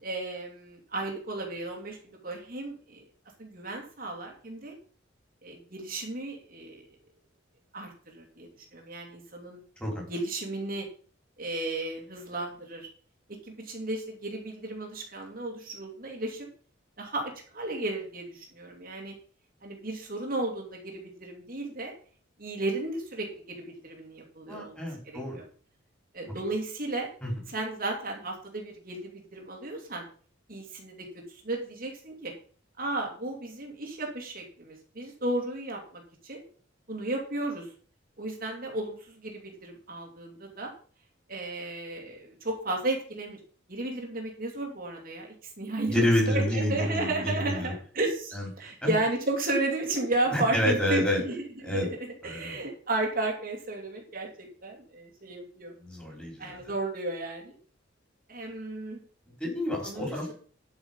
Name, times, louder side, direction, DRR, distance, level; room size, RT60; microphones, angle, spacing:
voice 1, 0.0-3.0 3.4-4.8 5.4-6.8 7.7-9.6 10.1-10.9 11.4-12.9 13.3-16.5 17.0-19.1 19.6-21.9 22.4-24.7 25.1-25.4 26.1-27.1 27.5-30.1 30.5-31.1 31.4-32.3 32.8-36.4 36.9-37.7 38.2-40.7 41.3-43.4 43.7-51.4 52.2-55.7 56.4-57.6 58.3-59.0 59.8-60.3, right 2 dB, 50° right, 0 dB, 2.6 m, -34 dB
voice 2, 24.5-25.4 27.2-27.4 45.9-47.7 48.3-49.0 50.3-51.2 51.6-51.9 52.2-52.6 55.8-56.7 59.4-60.3, left 1 dB, 5° left, -1 dB, 4.6 m, -29 dB
12.0 x 6.1 x 5.3 m, 0.43 s
head